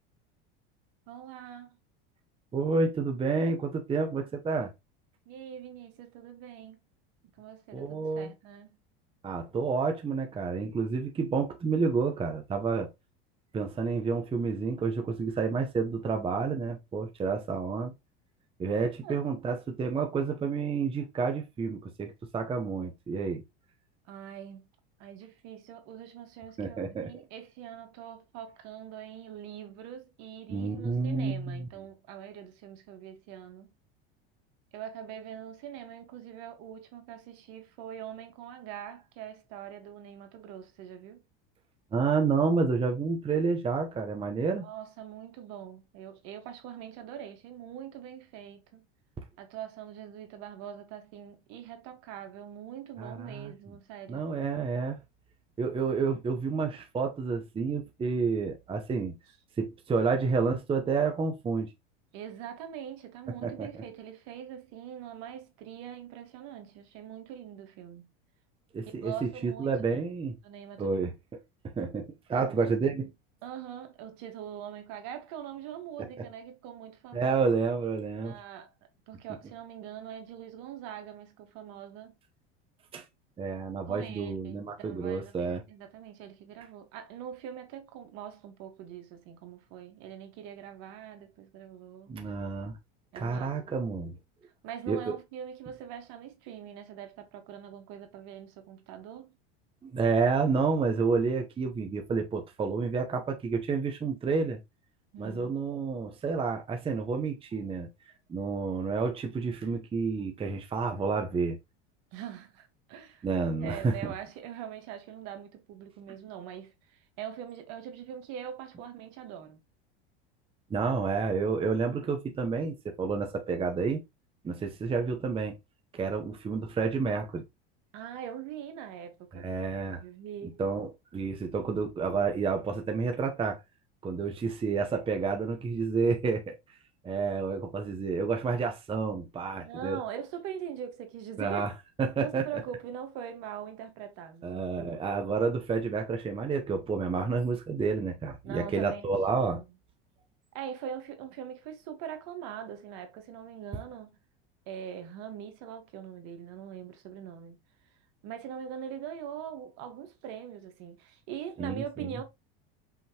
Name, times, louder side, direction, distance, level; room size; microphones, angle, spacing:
voice 1, 1.1-1.8 5.3-6.8 7.4-8.8 19.0-19.2 24.1-24.7 25.0-33.7 34.7-41.2 44.5-48.8 49.4-54.2 62.1-68.1 69.0-69.7 70.4-71.0 72.4-72.6 73.4-77.4 78.2-78.7 79.1-82.1 83.9-92.2 93.1-93.8 94.6-99.3 105.1-105.5 112.1-113.3 113.6-119.6 127.9-129.5 130.0-130.6 139.6-141.7 142.2-144.9 148.4-149.6 150.5-154.2 154.7-157.6 158.2-162.2, right 9 dB, 60° right, 1.3 m, -42 dB
voice 2, 2.5-4.7 7.7-8.3 9.2-12.9 13.5-17.9 18.6-23.4 26.6-27.1 30.5-31.7 41.9-44.7 53.0-53.5 54.1-55.0 55.6-59.1 59.6-61.7 63.4-63.8 68.7-70.4 70.8-71.1 71.6-73.1 76.0-76.3 77.1-78.3 82.9-83.0 83.4-85.6 92.1-92.7 93.1-94.1 94.9-95.2 99.8-104.6 105.2-107.9 108.3-111.6 113.2-113.9 120.7-124.0 124.4-125.6 125.9-127.4 129.3-130.0 130.6-133.6 134.0-136.6 137.0-140.0 141.4-141.7 142.0-142.6 144.4-149.6 161.6-161.8, right 4 dB, 20° right, 0.7 m, -30 dB
5.7 x 2.9 x 2.8 m
supercardioid pair, 115°, 30 cm